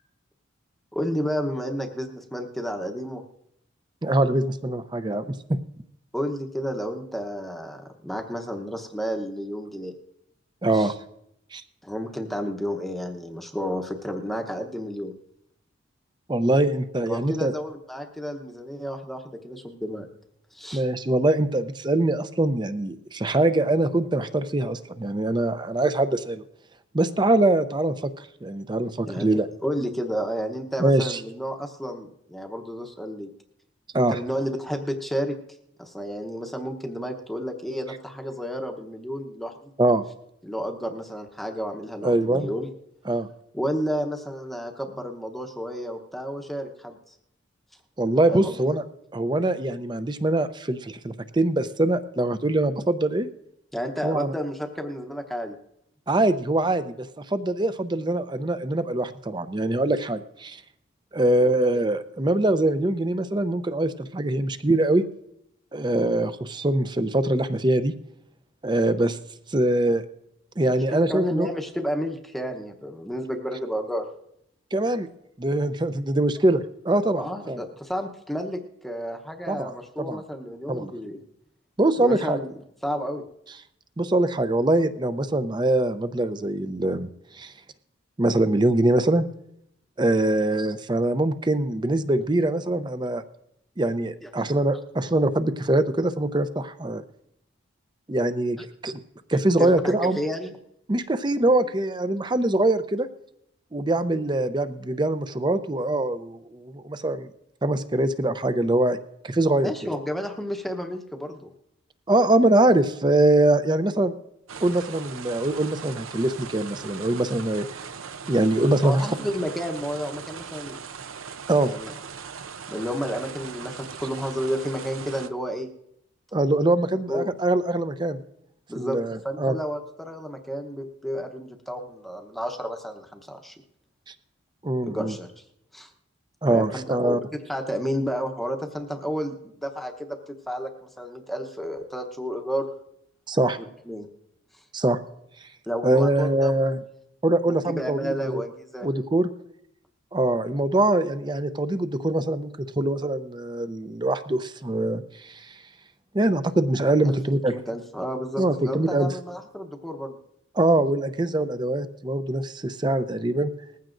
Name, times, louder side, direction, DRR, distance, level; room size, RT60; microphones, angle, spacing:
voice 1, 0.9-3.2 6.1-9.9 10.7-10.9 11.8-15.1 17.1-20.1 20.5-20.8 29.1-33.3 34.0-35.4 35.8-39.7 40.4-42.7 43.5-47.1 48.3-48.7 53.7-55.6 61.4-61.5 70.6-74.1 77.2-81.2 82.0-82.5 82.8-83.2 90.2-90.4 94.2-94.3 99.6-100.6 109.6-111.5 118.8-120.8 121.6-121.9 122.7-125.7 127.1-127.3 128.7-129.0 129.2-133.5 134.8-135.3 135.7-135.9 136.5-139.4 139.6-140.2 140.5-142.7 143.9-144.1 145.7-146.5 147.5-148.9 157.0-157.2 157.5-160.2, equal, ahead, 4 dB, 0.8 m, -31 dB
voice 2, 4.0-5.6 10.6-11.0 11.5-11.6 16.3-17.5 20.7-26.4 26.9-29.5 30.8-31.2 33.9-34.2 39.8-40.1 42.0-42.5 43.1-43.3 48.0-48.8 49.1-53.3 54.0-54.3 56.1-60.6 61.1-65.0 65.7-67.9 68.6-69.2 69.5-70.0 70.6-71.5 74.7-75.1 75.4-77.6 79.5-79.7 80.0-80.2 80.7-80.9 81.8-82.4 84.0-87.5 88.2-89.2 90.0-93.2 93.8-97.0 98.1-99.0 99.3-100.2 100.9-103.1 103.7-107.3 107.6-109.0 109.2-109.9 112.1-114.1 114.6-117.8 118.3-119.0 121.5-121.7 126.3-128.2 128.8-129.6 134.6-135.1 136.4-137.2 143.3-143.6 144.7-145.0 145.8-146.8 147.2-148.4 148.8-149.3 150.1-152.5 152.8-155.5 156.1-157.6 158.4-159.1 160.6-163.5, right 1 dB, 20° right, 11 dB, 0.5 m, -23 dB
sound 1, 114.5-125.3, right 6 dB, 85° right, 0.7 m, -39 dB
20.0 x 15.0 x 2.6 m, 0.80 s
head